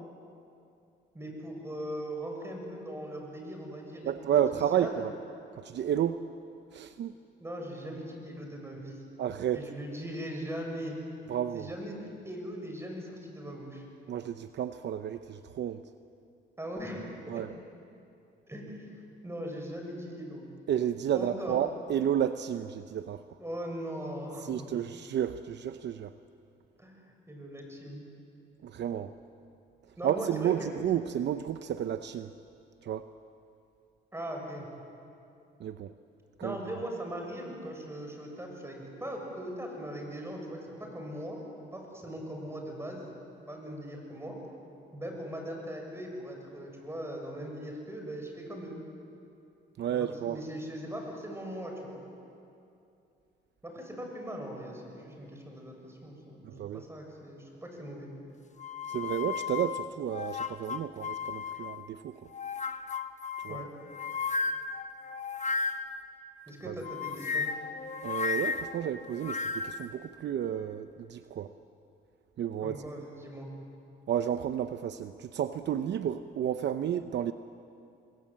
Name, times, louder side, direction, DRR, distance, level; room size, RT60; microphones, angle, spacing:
voice 1, 1.1-4.4 4.7-5.0 7.4-9.0 9.5-11.0 11.5-13.8 16.6-17.4 18.5-20.5 21.1-21.6 23.4-24.6 26.8-28.0 30.0-30.7 34.1-34.7 36.4-41.4 41.7-43.1 43.5-44.4 44.9-48.8 49.9-52.0 53.6-58.1 63.5-63.7 66.5-67.5 72.6-73.5, right 1 dB, 15° right, 1 dB, 7.0 m, -40 dB
voice 2, 4.0-5.1 5.6-6.3 6.7-7.1 9.2-9.6 11.3-11.7 14.1-15.9 17.3-17.5 20.7-23.2 24.4-26.1 28.6-29.1 30.0-32.3 32.8-33.1 35.6-35.9 36.4-36.6 49.8-50.4 56.4-56.8 58.9-62.3 63.4-63.6 66.6-66.7 68.0-71.5 72.4-72.8 74.1-77.3, right 10 dB, 60° right, 11 dB, 0.8 m, -31 dB
sound 1, 58.6-61.9 62.3-66.1 66.8-69.9, left 5 dB, 35° left, 1.1 m, -34 dB
27.5 x 21.0 x 8.7 m, 2.6 s
cardioid pair, 90°, 20 cm